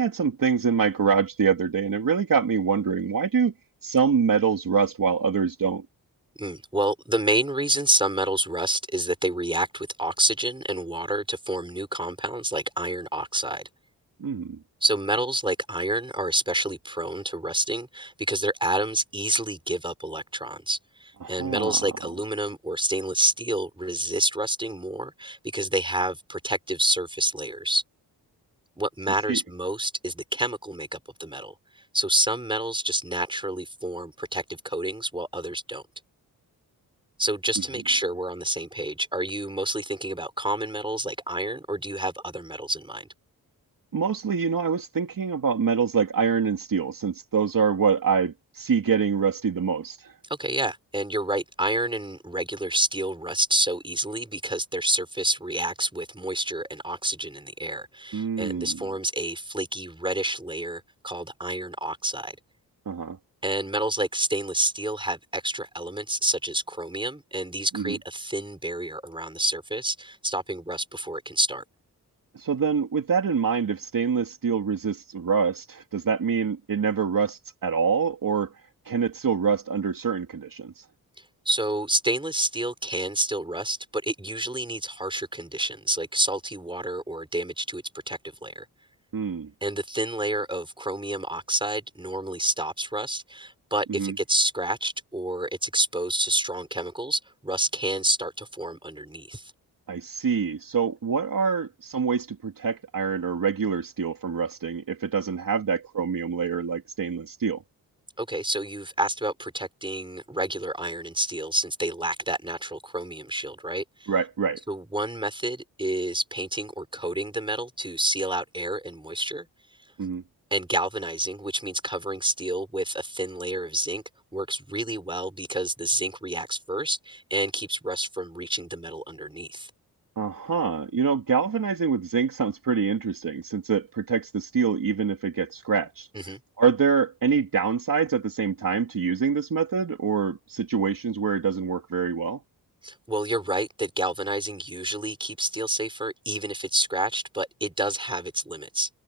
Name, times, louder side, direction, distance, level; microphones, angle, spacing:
voice 1, 0.0-3.5 3.8-5.8 14.2-14.6 21.2-21.8 29.3-29.4 43.9-50.1 58.1-58.8 62.9-63.2 67.7-68.0 72.3-78.5 78.9-80.8 89.1-89.5 93.9-94.1 99.9-107.6 114.1-114.6 120.0-120.2 130.2-136.1 136.6-142.4, right 6 dB, 55° right, 2.6 m, -25 dB
voice 2, 6.4-13.7 14.8-27.8 28.8-35.8 37.2-43.1 50.3-62.4 63.4-71.6 81.4-88.7 89.6-99.5 108.2-114.1 114.7-119.5 120.5-124.0 124.3-129.7 136.1-136.4 142.8-148.9, right 1 dB, 10° right, 6.1 m, -28 dB
cardioid pair, 65°, 39 cm